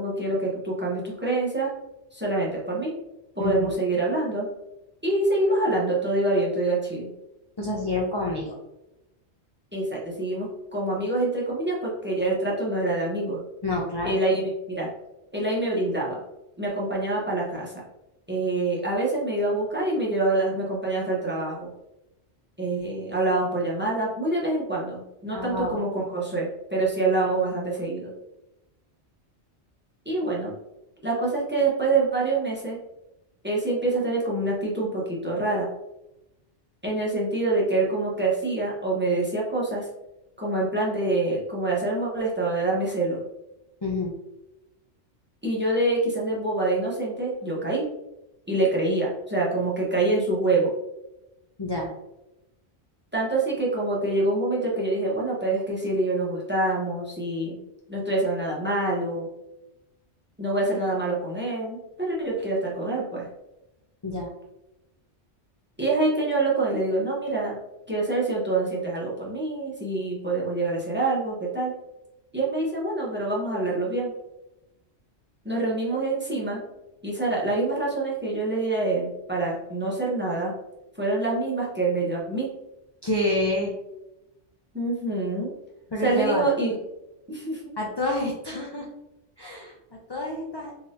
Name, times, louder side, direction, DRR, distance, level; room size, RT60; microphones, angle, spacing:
voice 1, 0.0-1.7 2.1-2.9 3.4-4.5 5.0-7.1 9.7-13.4 14.0-14.9 15.3-16.2 16.6-17.7 18.3-21.7 22.6-28.1 30.0-30.5 31.0-32.8 33.4-35.7 36.8-39.9 40.4-43.2 45.4-47.8 48.5-50.7 53.1-57.6 57.9-59.3 60.4-63.3 65.8-67.6 67.9-71.7 72.3-74.1 75.4-76.6 77.0-80.5 81.0-82.5 84.7-85.5 86.0-86.8 87.3-87.7, right 2 dB, 10° right, -6 dB, 0.8 m, -26 dB
voice 2, 3.4-3.7 7.6-8.6 13.6-14.2 25.3-25.8 43.8-44.1 51.6-51.9 64.0-64.3 83.0-83.7 85.9-86.5 87.8-88.9 89.4-89.7 90.1-90.7, left 2 dB, 40° left, -3 dB, 0.3 m, -28 dB
3.9 x 2.8 x 2.5 m, 0.92 s
omnidirectional pair, 1.2 m